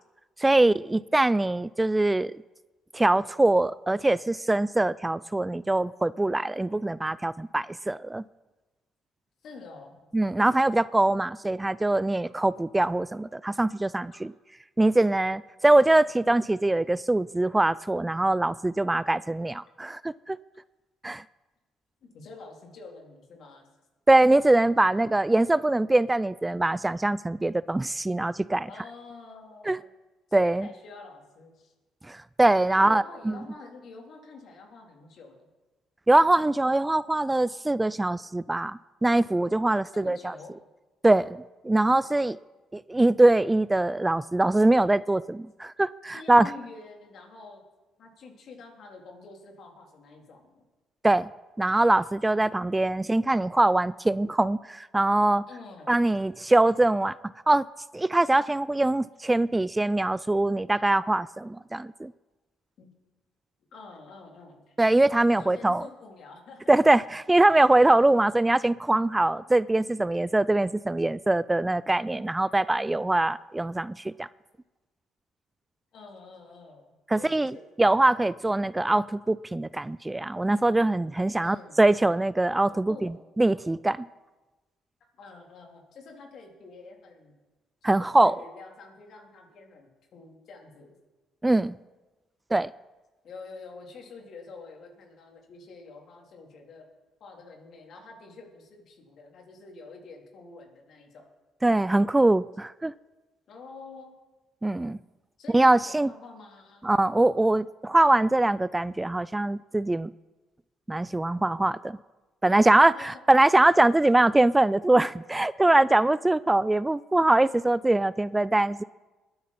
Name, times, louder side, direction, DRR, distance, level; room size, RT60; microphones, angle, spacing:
voice 1, 0.4-2.3 2.9-8.2 10.1-14.3 14.8-20.4 21.0-21.2 24.1-28.7 29.7-29.8 30.3-30.7 32.1-33.3 36.1-40.3 41.0-41.3 41.6-42.4 42.7-46.5 51.0-51.3 51.6-55.4 55.9-57.1 57.5-57.6 57.9-62.1 64.8-65.8 66.7-74.3 77.1-83.1 83.4-84.1 87.8-88.3 91.4-91.7 92.5-92.7 101.6-102.9 104.6-105.0 105.5-106.1 106.8-110.1 110.9-112.0 112.4-118.8, right 2 dB, 15° right, 19 dB, 0.3 m, -23 dB
voice 2, 9.4-10.0 14.1-14.2 22.0-23.7 28.6-29.9 30.4-31.7 32.7-35.4 39.9-40.5 46.1-47.6 48.0-50.6 55.5-56.0 60.7-60.8 62.8-62.9 63.7-64.8 65.3-67.0 75.9-77.6 81.4-81.8 82.7-83.2 85.2-87.3 87.8-91.0 93.2-96.8 97.2-101.3 103.5-104.1 104.7-104.9 105.4-106.9 112.5-113.2, left 4 dB, 60° left, 1 dB, 3.4 m, -47 dB
21.0 x 9.5 x 4.2 m, 1.1 s
hypercardioid pair, 55°, 0 cm